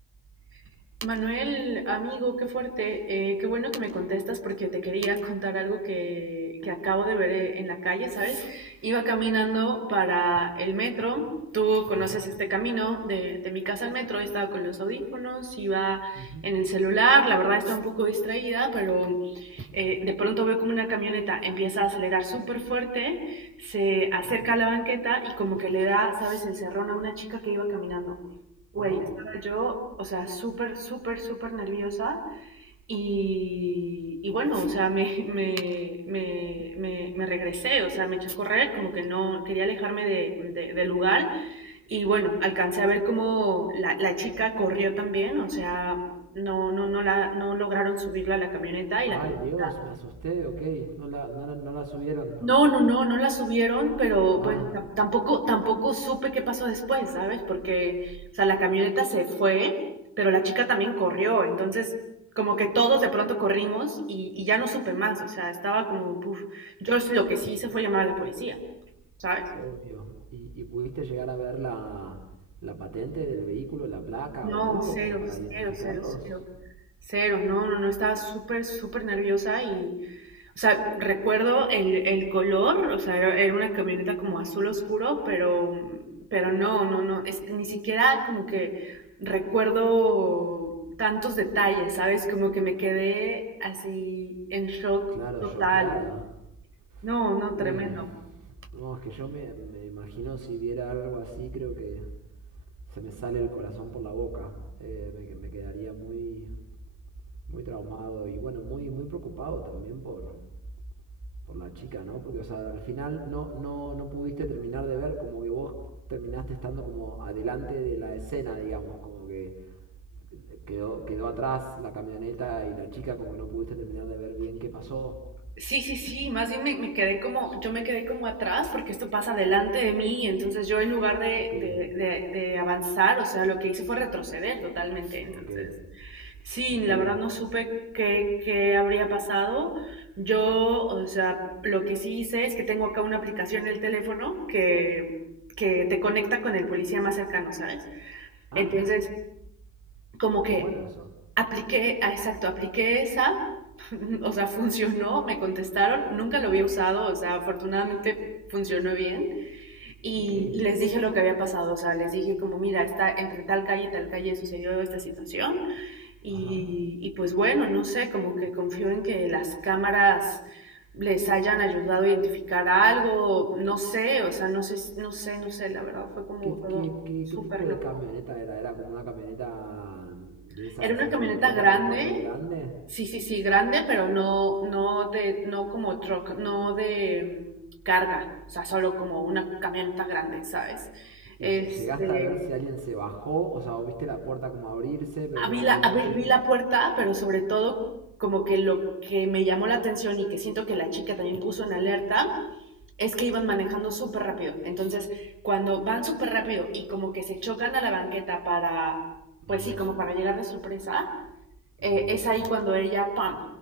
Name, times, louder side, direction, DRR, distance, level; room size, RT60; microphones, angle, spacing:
voice 1, 1.0-28.2 28.7-32.5 32.9-49.7 52.4-59.8 60.2-61.9 62.3-68.6 69.2-69.5 74.4-75.2 75.5-76.4 77.1-80.3 80.6-86.0 86.3-95.1 95.4-96.0 97.0-98.1 125.6-135.7 136.1-145.1 145.6-148.3 148.5-149.0 150.2-150.7 151.4-153.4 153.8-158.2 158.5-176.9 177.4-177.7 180.8-182.2 182.9-187.5 187.8-192.3 195.4-197.8 198.2-202.4 203.0-209.0 209.5-211.1 211.8-213.4, right 3 dB, 40° right, 4 dB, 5.1 m, -26 dB
voice 2, 16.2-16.5 24.2-24.4 28.8-29.2 49.1-52.5 54.3-54.7 69.5-72.2 72.6-76.4 95.1-96.2 96.9-97.1 97.5-102.1 102.9-106.6 107.5-110.4 111.5-115.8 116.1-119.8 120.3-125.2 131.4-131.8 135.3-135.8 136.7-137.1 148.5-148.8 150.5-151.1 160.1-160.6 166.3-166.7 176.4-182.8 191.4-196.2 209.5-209.9 211.9-212.2, right 5 dB, 75° right, 1 dB, 3.5 m, -34 dB
29.0 x 25.0 x 6.7 m, 0.80 s
cardioid pair, 110°, 32 cm